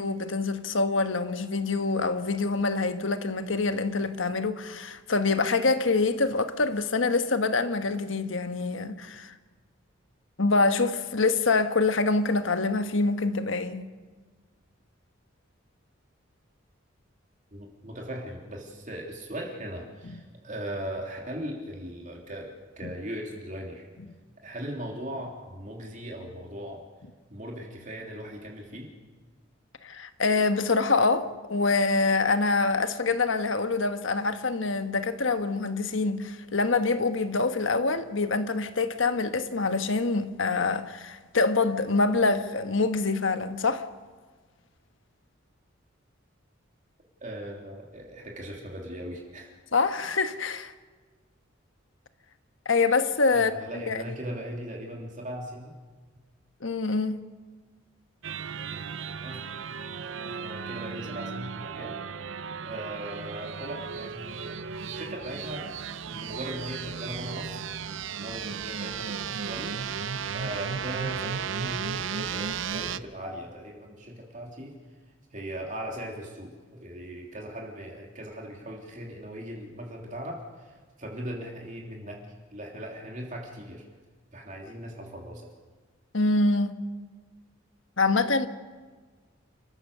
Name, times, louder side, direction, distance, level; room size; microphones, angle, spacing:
voice 1, 0.0-9.3 10.4-13.8 29.8-43.8 49.7-50.7 52.6-53.5 53.9-54.0 56.6-57.2 86.1-86.8 88.0-88.5, left 3 dB, 70° left, 1.3 m, -25 dB
voice 2, 17.5-23.8 24.4-26.8 27.3-28.9 47.2-49.5 53.3-55.7 59.2-59.4 60.3-62.0 62.6-67.7 68.2-69.8 70.3-74.8 75.3-82.2 82.5-83.8 84.3-85.5, right 1 dB, 40° right, 3.2 m, -39 dB
sound 1, 58.2-73.0, right 6 dB, 70° right, 0.7 m, -35 dB
29.0 x 15.0 x 6.8 m
head